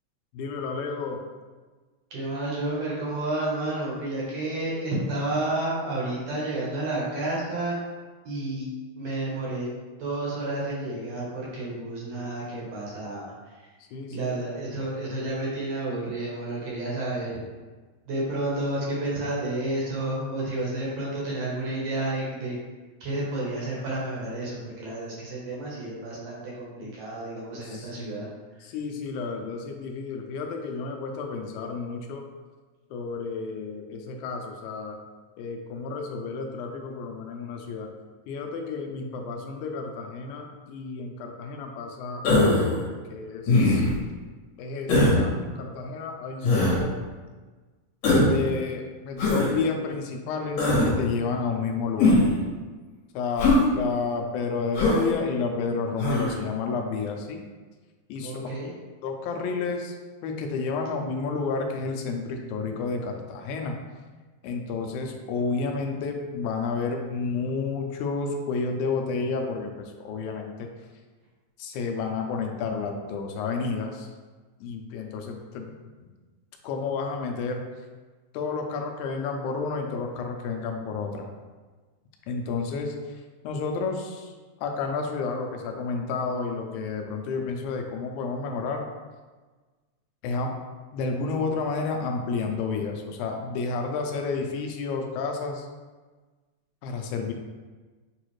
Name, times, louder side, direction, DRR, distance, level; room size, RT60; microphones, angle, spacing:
voice 1, 0.3-1.2 13.9-14.4 26.8-26.9 27.5-28.4 28.6-32.2 32.9-35.0 35.4-37.9 38.3-44.0 44.6-47.0 48.3-52.2 53.1-57.4 58.1-58.4 59.0-60.0 60.2-63.8 64.4-70.7 71.6-74.1 74.6-75.7 76.0-76.1 76.6-77.6 78.3-81.3 82.3-83.0 83.4-84.3 84.6-88.8 90.2-90.5 90.9-95.7 96.8-97.3, left 4 dB, 85° left, 3 dB, 1.9 m, -31 dB
voice 2, 2.1-7.8 8.3-8.7 9.0-9.7 10.0-13.7 14.1-17.4 18.1-22.5 23.0-28.3 28.6-28.7 58.2-58.7, right 2 dB, 65° right, -5 dB, 1.9 m, -30 dB
Human voice, 42.2-42.7 43.5-44.0 44.9-45.2 46.4-46.8 48.0-48.4 49.2-49.5 50.6-50.9 52.0-52.4 53.4-53.6 54.7-55.0 56.0-56.3, left 2 dB, 60° left, 2.2 m, -20 dB
6.8 x 2.4 x 3.1 m, 1.3 s
omnidirectional pair, 3.4 m